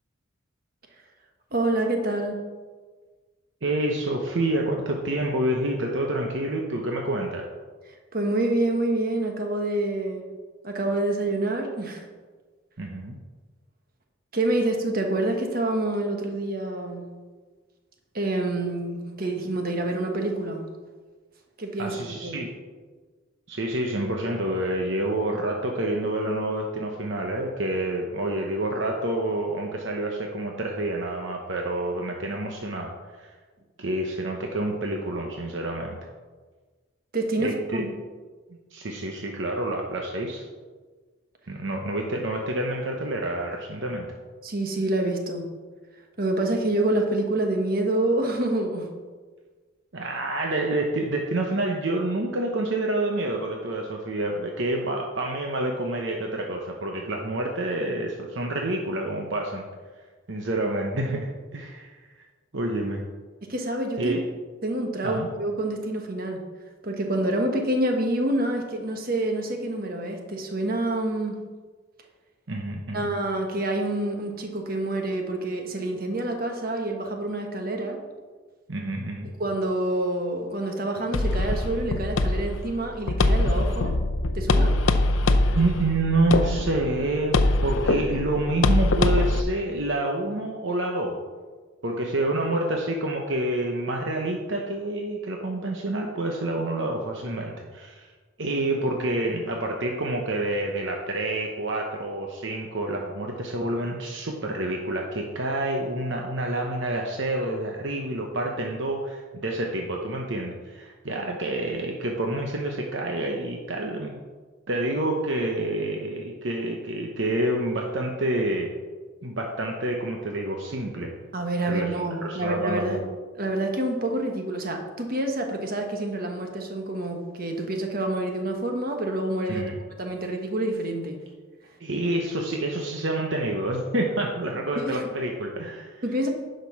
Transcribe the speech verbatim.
Hola, ¿qué tal? Hey Sofía, ¿cuánto tiempo, viejita? ¿Todo tranquilo? ¿Y tú qué me cuentas? Pues muy bien, muy bien. Acabo de, acabo de desayunar. Ujú. ¿Qué me dices tú? ¿Te acuerdas que estábamos el otro día em, que dijimos de ir a ver una película? ¿Qué Ah, sí, piensas sí, de...? sí. Sí, sí, cien por ciento. Eh, llevo rato queriendo ver los nuevos Destinos Finales, ¿eh? Que, oye, digo rato, aunque salió hace como tres días nada más, pero me tiene emocionado. Que se note que es un peliculón, sinceramente. Destino Este, Final. sí, sí, sí, claro, la, la seis. ¿No, no viste, no viste que anda en cartelera recientemente? Sí, sí, la he visto. Lo que pasa es que yo con las películas de miedo... Ah, de, de- Destino Final yo nunca le he considerado de miedo, para que tú veas, Sofía, que para mí es más de comedia que otra cosa, porque las muertes so- son ridículas como pasan, sinceramente. Óyeme. Es que, ¿sabes? Yo tengo, Eh, tengo un trauma ajá. yo con Destino Final. Porque cuando era muy pequeña vi una, es que no sé, no sé qué número es. ¿Te suena? mm, Ujú, ujú. Ah, que hay un, un chico que muere porque se le incendia la casa y él baja por una escalera Ujú, ujú. y cuando, cuando está bajando se cae al suelo y le cae la escalera encima y le queda en los ojos. ¿Te suena? N- No sé, porque lo mismo puede ser la uno o la dos. Porque si es una muerte así como que más realista que, que lo convencional, puede ser la uno o la dos fácilmente. Y porque a partir como que de, de la tres cuatro o cinco las muertes se vuelven súper ridículas, que cae una, una lámina de acero desde arriba y lo parte en dos, de ese tipo, ¿tú me entiendes? Ya que, que por un incendio se caiga y tal, mm, te digo que, que, que, que es bastante, bastante, como te digo, simple A ver, a el, ver, res- el no. La, ver- la verdad, razonamiento. la verdad es que es un poco ridículo. O sea, tú piensas, porque sabes que siempre las muertes son como que tú piensas que va a morir de una forma, pero luego muere de otra completamente ridícula y diferente. Y eso sí, eso sí se ha mantenido a lo largo de toda la película. Tú piensas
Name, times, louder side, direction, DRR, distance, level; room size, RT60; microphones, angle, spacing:
voice 1, 1.5-2.4 8.1-10.2 10.6-12.0 14.3-17.1 18.1-20.6 21.6-22.4 37.1-37.9 44.4-45.5 46.2-48.9 63.5-64.2 64.6-66.4 66.8-71.4 72.9-78.0 79.4-83.9 84.3-84.7 121.3-123.0 123.4-129.7 130.0-131.2 134.7-135.0 136.0-136.3, right 1 dB, 45° right, 3 dB, 1.3 m, -27 dB
voice 2, 3.6-7.5 12.8-13.2 21.8-22.5 23.5-33.3 33.8-36.0 37.4-37.8 38.7-40.4 41.5-44.1 49.9-59.7 60.3-62.0 62.5-63.0 64.0-64.2 65.0-65.3 72.5-73.0 78.7-79.3 85.5-91.2 91.8-98.1 98.4-114.2 114.7-118.7 119.2-121.1 121.6-121.9 122.2-123.0 129.5-129.8 131.8-136.0, right 1 dB, 60° right, 1 dB, 0.9 m, -28 dB
sound 1, 81.1-89.4, left 2 dB, 70° left, 0.6 m, -23 dB
10.5 x 5.3 x 5.9 m, 1.4 s
head